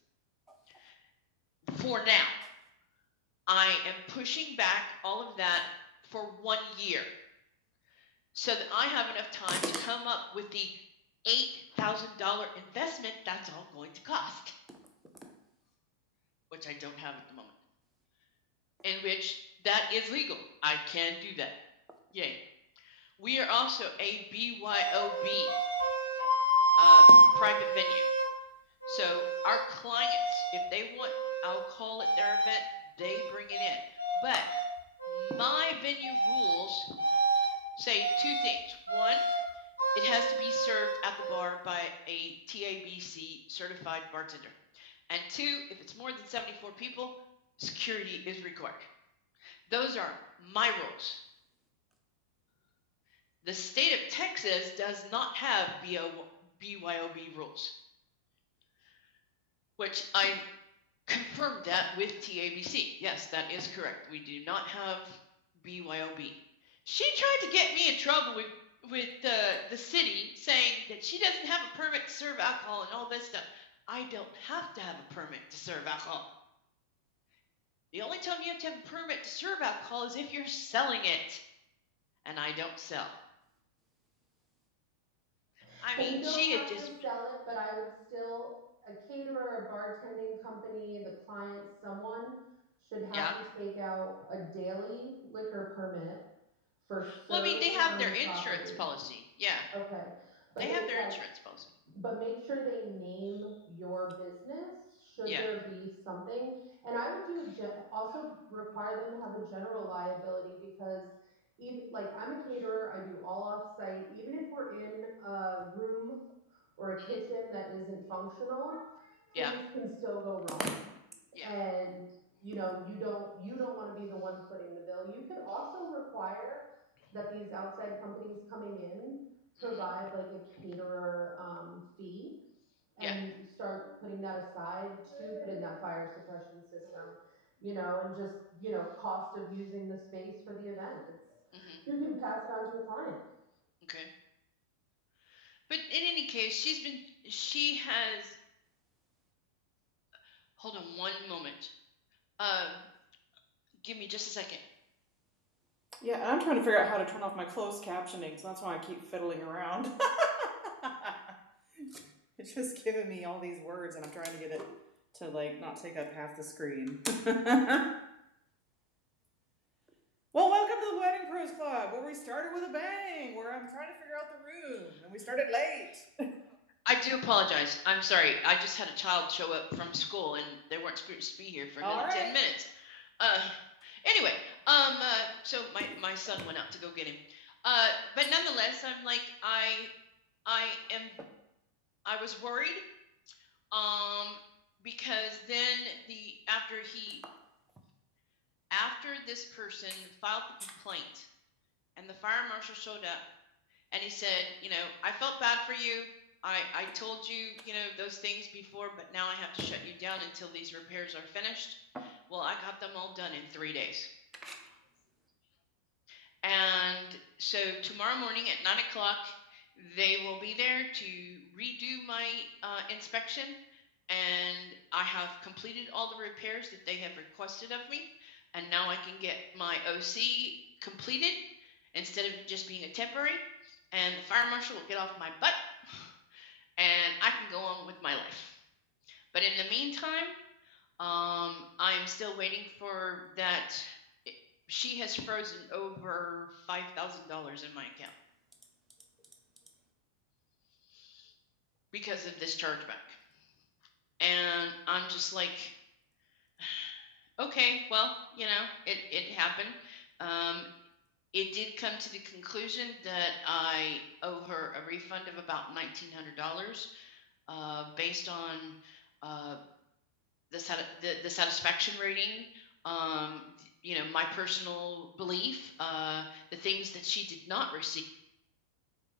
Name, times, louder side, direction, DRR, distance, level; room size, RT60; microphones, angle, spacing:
voice 1, 1.7-2.3 3.5-5.6 6.0-7.1 8.3-10.7 11.2-14.5 16.6-17.5 18.8-19.4 19.6-21.5 22.1-22.4 22.8-25.6 26.8-27.1 27.4-28.1 28.9-30.4 30.7-31.1 31.4-32.6 33.0-33.8 34.2-34.4 35.1-36.9 37.8-39.2 39.9-47.1 47.6-48.9 49.4-51.2 53.4-56.2 56.6-57.7 59.8-60.5 61.1-65.2 65.6-66.3 66.9-68.5 68.8-76.2 77.9-81.4 82.3-83.2 85.8-86.8 93.1-93.3 97.3-99.7 100.6-101.0 101.6-101.7 105.3-105.4 119.3-119.5 121.3-121.5 133.0-133.1 141.5-141.8 143.9-144.1 145.4-147.0 147.2-148.3 150.6-151.7 152.4-152.8 153.8-154.6 176.9-189.9 190.5-191.1 192.0-192.8 193.7-194.4 194.8-197.2 198.7-200.4 200.8-201.3 202.0-203.2 203.9-206.1 206.4-211.7 212.0-214.1 216.1-223.8 224.1-230.5 230.8-235.6 235.8-238.6 239.1-240.3 241.0-244.0 244.7-248.1 250.9-251.3 251.9-253.2 254.2-255.7 256.6-257.1 257.4-260.7 261.3-267.2 267.5-269.6 270.5-278.0, left 8 dB, 45° left, 7 dB, 0.5 m, -34 dB
voice 2, 9.5-9.8 120.6-120.7 156.0-161.2 161.8-162.0 162.4-164.7 165.2-167.9 170.3-176.3 181.8-182.3 199.9-200.0 209.6-209.7 214.4-214.6, right 1 dB, 5° right, 2 dB, 0.7 m, -34 dB
sound 1, 24.7-28.3 28.8-29.6 29.9-30.6 31.0-31.6 32.0-32.6 33.0-34.2 34.5-34.7 35.0-35.6 36.0-36.6 37.0-37.5 38.0-38.5 38.9-39.4 39.8-41.4, right 2 dB, 90° right, 0.8 m, -26 dB
voice 3, 85.6-88.5 88.8-92.4 92.9-96.2 96.9-98.8 99.7-101.1 101.9-104.7 105.0-111.1 111.6-116.2 116.8-120.6 121.4-122.0 122.4-126.6 127.1-129.2 129.6-132.3 133.0-133.3 133.6-137.1 137.6-141.0 141.3-143.2, right 2 dB, 50° right, -4 dB, 1.6 m, -39 dB
4.5 x 2.8 x 3.3 m, 0.79 s
figure-of-eight pair, 90°, 0 cm